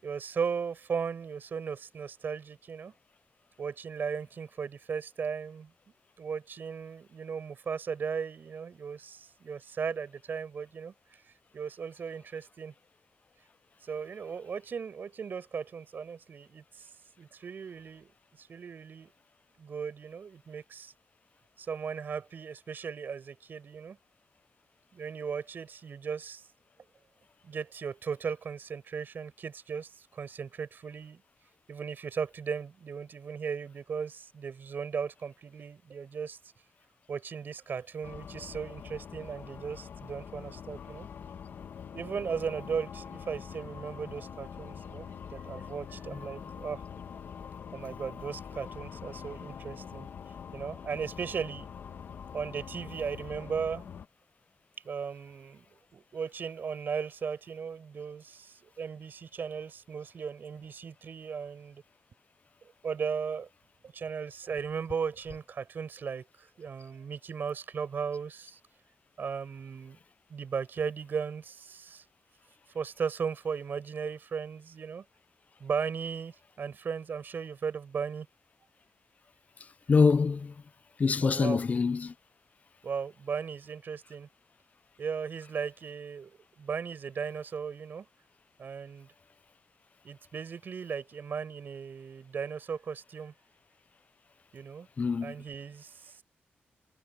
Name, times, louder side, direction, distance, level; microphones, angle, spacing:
voice 1, 0.0-2.9 3.6-5.7 6.2-10.9 11.5-12.7 13.8-16.9 17.2-18.1 18.4-19.1 19.6-20.9 21.6-24.0 24.9-26.4 27.4-31.2 31.7-36.4 37.1-41.1 41.9-46.8 47.7-50.1 50.5-51.7 52.3-53.8 54.8-55.6 55.9-61.8 62.8-63.5 63.9-68.6 69.2-70.0 70.3-72.0 72.7-75.0 75.6-78.3 81.2-81.6 82.8-84.3 85.0-88.1 88.6-89.1 90.0-93.3 94.5-94.9 95.2-96.2, right 6 dB, 60° right, 5.8 m, -37 dB
sound 1, 38.0-54.1, left 7 dB, 70° left, 1.6 m, -44 dB
voice 2, 79.9-80.5 81.0-82.1 95.0-95.3, left 5 dB, 40° left, 0.3 m, -24 dB
cardioid pair, 100°, 4 cm